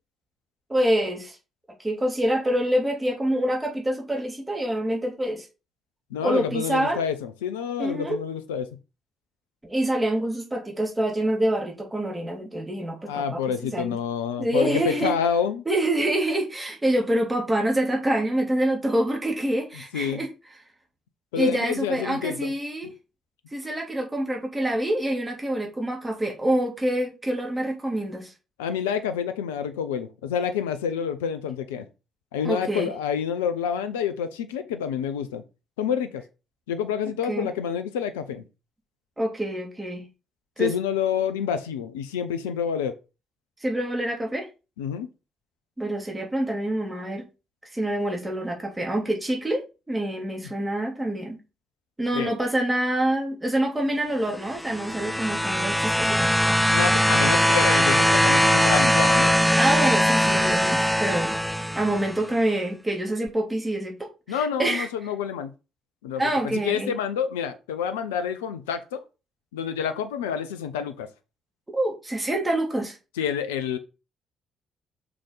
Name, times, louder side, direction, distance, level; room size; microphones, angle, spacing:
voice 1, 0.7-1.4 1.8-5.5 6.2-7.0 7.8-8.2 9.6-13.4 13.7-14.0 14.4-15.1 15.7-20.3 21.3-22.9 23.5-28.3 32.4-32.9 37.3-37.5 39.2-40.1 40.6-40.7 43.6-44.5 45.8-47.2 47.7-51.4 52.0-56.2 59.6-61.4 61.7-64.9 66.2-66.9 71.7-73.0, right 1 dB, 15° right, 2.6 m, -26 dB
voice 2, 6.1-8.7 13.1-15.6 19.9-20.2 21.3-22.5 28.6-31.9 32.3-35.4 35.8-36.2 36.7-38.4 40.6-42.9 44.8-45.1 52.1-52.3 56.7-59.4 64.3-65.5 66.0-66.3 66.6-69.0 69.5-71.1 73.2-73.8, left 7 dB, 75° left, 0.6 m, -28 dB
sound 1, 54.4-62.2 63.3-63.4, equal, 5° left, 0.4 m, -21 dB
5.9 x 4.8 x 4.0 m
figure-of-eight pair, 45°, 0 cm